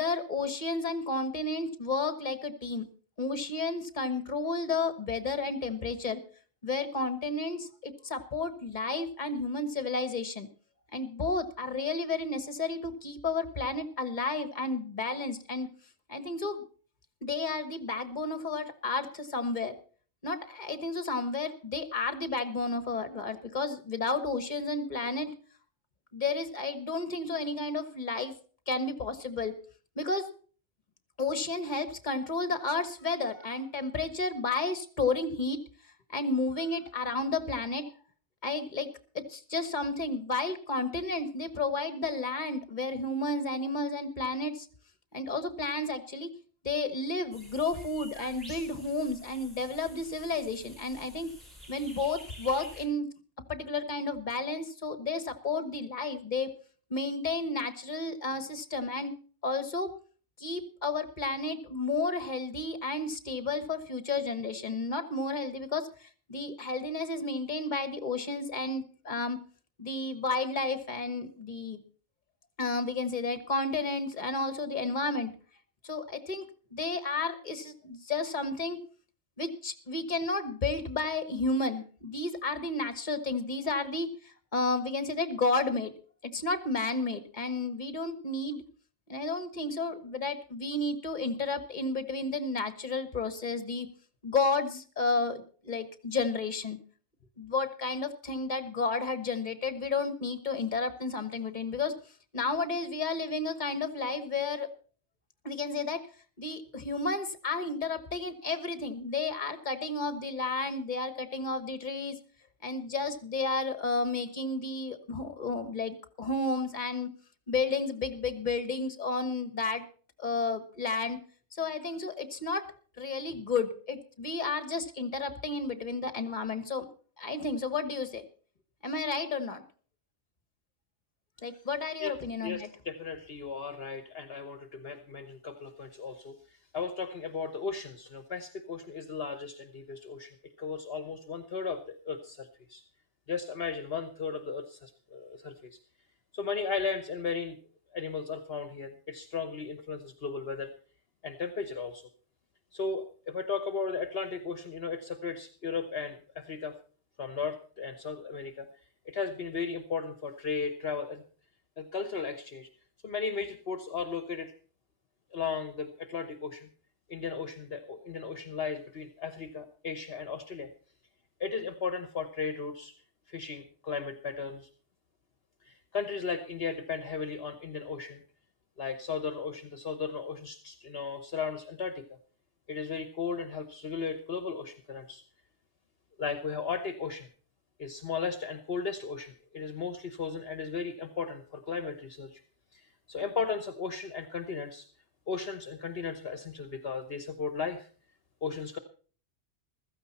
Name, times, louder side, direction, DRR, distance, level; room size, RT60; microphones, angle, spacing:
voice 1, 0.0-2.9 3.2-6.2 6.6-10.5 10.9-15.7 16.1-16.6 17.2-19.8 20.2-25.3 26.1-28.3 28.7-29.5 29.9-30.3 31.2-35.6 36.1-37.9 38.4-38.9 39.1-44.7 45.1-46.3 46.6-51.3 51.7-53.1 53.5-56.5 56.9-59.1 59.4-59.9 60.4-69.4 69.8-71.8 72.6-75.3 75.8-76.5 76.7-78.8 79.4-85.9 86.2-88.6 89.1-93.9 94.2-96.8 97.4-102.0 102.3-104.7 105.4-106.0 106.4-112.2 112.6-117.1 117.5-119.8 120.2-121.2 121.5-122.7 123.0-126.9 127.2-128.2 128.8-129.6 131.4-132.7, left 3 dB, 40° left, 11 dB, 1.5 m, -32 dB
sound 1, 47.3-52.9, equal, ahead, 4.8 m, -50 dB
voice 2, 132.4-142.8 143.3-145.8 146.3-147.6 147.9-150.7 151.2-152.1 152.7-156.7 157.2-158.7 159.1-161.2 161.8-162.7 163.0-164.5 165.3-166.7 167.1-170.7 171.4-172.9 173.3-174.7 175.6-178.2 178.8-182.0 182.7-185.2 186.2-187.3 187.8-192.4 192.7-194.9 195.3-197.9 198.4-198.8, left 5 dB, 60° left, 9 dB, 1.2 m, -35 dB
15.5 x 13.5 x 4.1 m, 0.41 s
omnidirectional pair, 1.2 m